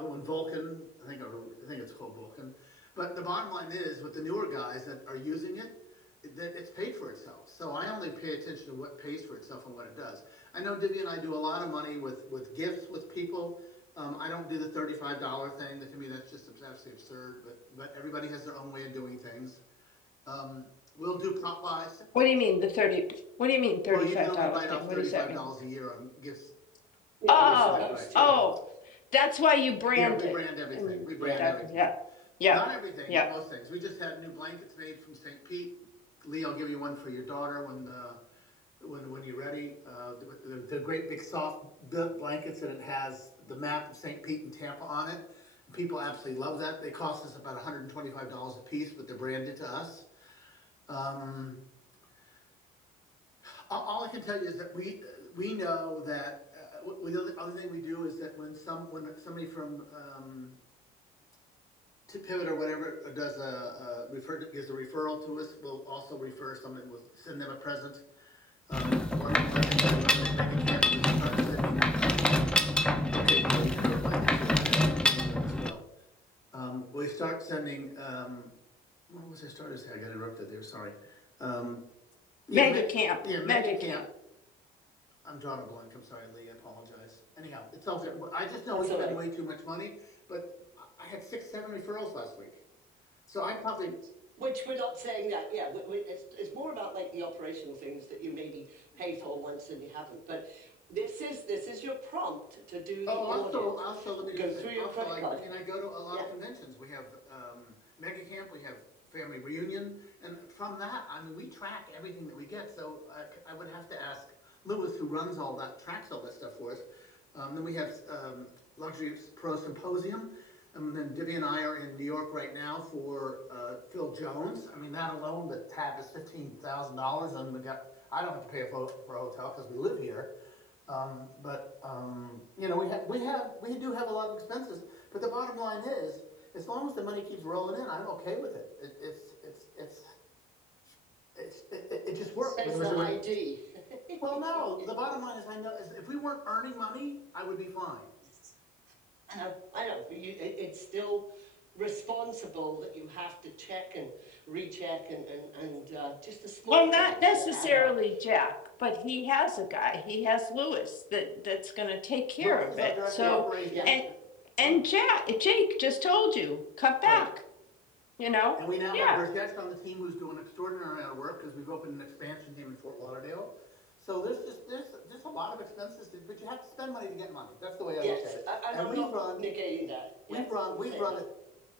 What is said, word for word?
When Vulcan, I think I think it's called Vulcan, but the bottom line is with the newer guys that are using it, that it's paid for itself. So I only pay attention to what pays for itself and what it does. I know Divya and I do a lot of money with, with gifts with people. Um, I don't do the thirty-five dollar thing. That to me, that's just absolutely absurd, but, but everybody has their own way of doing things. Um, we'll do prop buys. What do you mean, the thirty, what do you mean thirty-five dollars? Well, you know, we write off thirty-five dollars a year on gifts. Oh, right. oh, that's why you brand it. Yeah, we brand everything. We brand yeah, everything. Yeah, yeah. Not everything, yeah. but most things. We just had new blankets made from Saint Pete. Lee, I'll give you one for your daughter when uh, when when you're ready. Uh, the, the great big soft built blankets, and it has the map of Saint Pete and Tampa on it. People absolutely love that. They cost us about one hundred twenty-five dollars a piece, but they're branded to us. Um, all I can tell you is that we we know that uh, we, the other thing we do is that when some when somebody from um, to Pivot or whatever does a, a refer gives a referral to us, we'll also refer someone. We'll send them a present. Um, one um, we start sending. Um, what was I started to say? I got interrupted there. Sorry. Um, yeah, Mega Camp. Yeah, Mega Camp. I'm drawing a blank. I'm sorry, Lee. I apologize. Anyhow, it's all good. I just know we spend way too much money, but I had six, seven referrals last week. So I probably... Which we're not saying that, yeah. We, we, it's, it's more about like the operational things that you maybe pay for once and you haven't. But this is this is your prompt to do the oh, audit. Oh, also, also let me go through your credit like, card. And I go to a lot yeah. of conventions. We have um, Mega Camp, we have Family Reunion, and from that, I mean, we track everything that we get. So uh, I would have to ask Lewis, who runs all that, tracks all that stuff for us. Um, then we have um, Luxury Pro Symposium. And then Divya and I are in New York right now for uh, Phil Jones. I mean, that alone, the tab is fifteen thousand dollars, and we got, I don't have to pay for a hotel because we live here. Um, but, um, you know, we have, we have, we do have a lot of expenses, but the bottom line is, as long as the money keeps rolling in, I'm okay with it. it it's, it's, it's, it's, it, it just works. It's an I D. Well, no, the bottom line is, I know, is if we weren't earning money, I would be fine. I know, I know, but you, it, it's still responsible that you have to check and recheck and, and, and uh, just a small... Well, not necessarily Jack, but he has a guy, he has Lewis that, that's going to take care well, of it. So, and, and Jack, Jake just told you, cut back, right. you know? And we now yeah. have Jack's on the team who's doing extraordinary amount of work because we've opened an expansion team in Fort Lauderdale. So there's just there's just a lot of expenses, to, but you have to spend money to get money. That's the way I yes, look at it. I, I'm and not we've run, negating that. We've yeah, run we've run it.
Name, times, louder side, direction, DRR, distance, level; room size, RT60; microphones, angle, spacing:
voice 1, 0.0-5.7 6.2-19.6 20.3-22.1 23.9-26.5 27.7-28.4 29.9-31.6 32.5-35.7 36.2-38.5 38.8-51.6 52.2-52.4 53.4-60.6 62.1-72.4 73.1-75.8 76.5-78.5 79.1-81.8 82.5-82.9 83.2-84.0 85.2-90.4 90.8-92.5 93.3-93.9 103.1-108.8 109.1-118.5 118.8-127.8 128.1-136.2 136.5-140.1 140.9-141.0 141.4-143.1 144.2-148.1 162.4-163.9 164.6-164.8 167.0-167.3 168.6-173.5 174.0-178.4 178.7-179.4 180.3-181.3, left 1 dB, 20° left, 0 dB, 3.5 m, -38 dB
voice 2, 22.1-23.0 23.4-25.2 27.3-27.9 28.1-28.5 29.1-30.3 30.7-31.0 31.4-31.9 32.4-32.6 33.1-33.2 82.5-83.2 83.5-84.0 156.7-158.5 158.8-162.9 163.2-163.4 163.9-164.0 164.6-167.2 168.2-168.5 168.9-169.2, left 6 dB, 50° left, 5 dB, 1.2 m, -26 dB
voice 3, 27.2-28.3 31.2-31.4 88.7-89.1 94.4-103.7 104.4-105.4 106.1-106.2 142.4-143.8 144.1-144.2 148.4-148.5 149.3-157.9 163.2-163.4 163.7-163.9 168.9-169.1 178.0-179.1 179.4-180.4 180.9-181.2, right 2 dB, 60° right, -1 dB, 3.6 m, -37 dB
Mechanisms, 68.7-75.7, left 1 dB, 5° left, 0.9 m, -27 dB
19.0 x 7.2 x 2.7 m, 0.84 s
cardioid pair, 110°, 17 cm